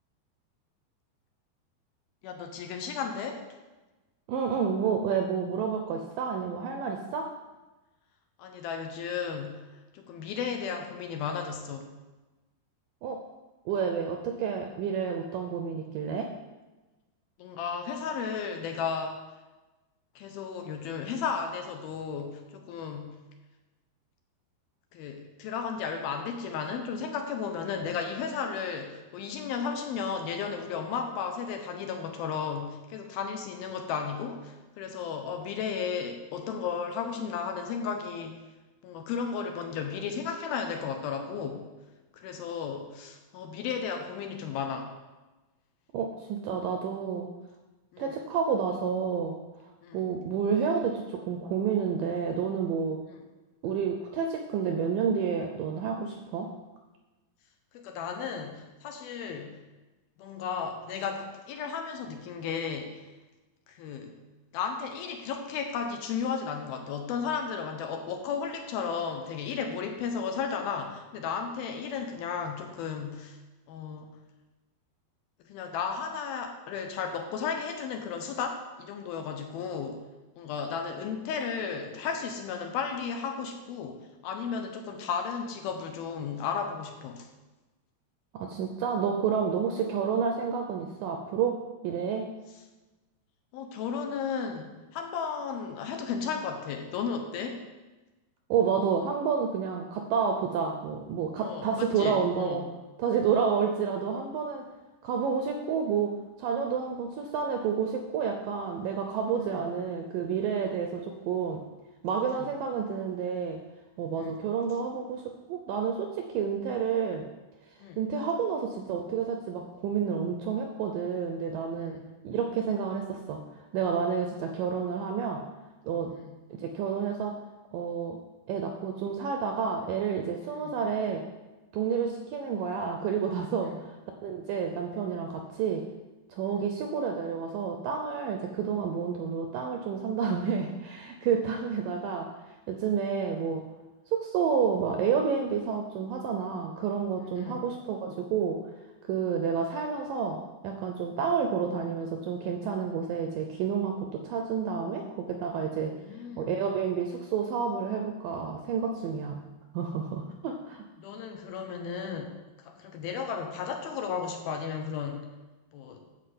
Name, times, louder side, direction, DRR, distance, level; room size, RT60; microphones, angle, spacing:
voice 1, 2.2-3.4 8.4-9.6 9.9-11.9 17.4-19.2 20.2-23.2 24.9-38.4 38.8-41.7 42.1-44.9 47.9-48.2 49.8-50.0 53.1-53.2 57.7-59.5 60.2-63.0 63.7-64.2 64.5-73.4 73.7-74.1 75.5-80.0 80.4-87.3 93.5-97.6 101.4-102.7 109.4-109.6 112.3-112.5 114.1-114.4 117.8-118.0 121.8-122.0 126.1-126.4 130.5-130.8 133.6-133.8 136.5-136.6 147.4-147.6 155.9-156.6 161.0-162.3 162.6-165.2 165.7-166.1, left 6 dB, 75° left, 4 dB, 2.6 m, -34 dB
voice 2, 4.3-7.3 13.0-13.2 13.7-16.3 45.9-47.3 48.0-49.4 49.9-53.0 53.6-56.5 88.3-91.6 91.8-92.3 98.5-102.6 103.0-104.7 105.0-106.1 106.4-111.6 112.0-113.6 114.0-117.3 118.0-122.0 122.2-123.4 123.7-125.4 125.8-126.1 126.5-127.3 127.7-128.2 128.5-131.2 131.7-134.0 134.2-135.8 136.3-142.3 142.7-143.6 144.1-148.6 149.0-150.4 150.6-155.9 156.4-159.4 159.7-160.8, right 6 dB, 80° right, 3 dB, 2.0 m, -30 dB
10.0 x 4.6 x 7.7 m, 1.1 s
omnidirectional pair, 4.6 m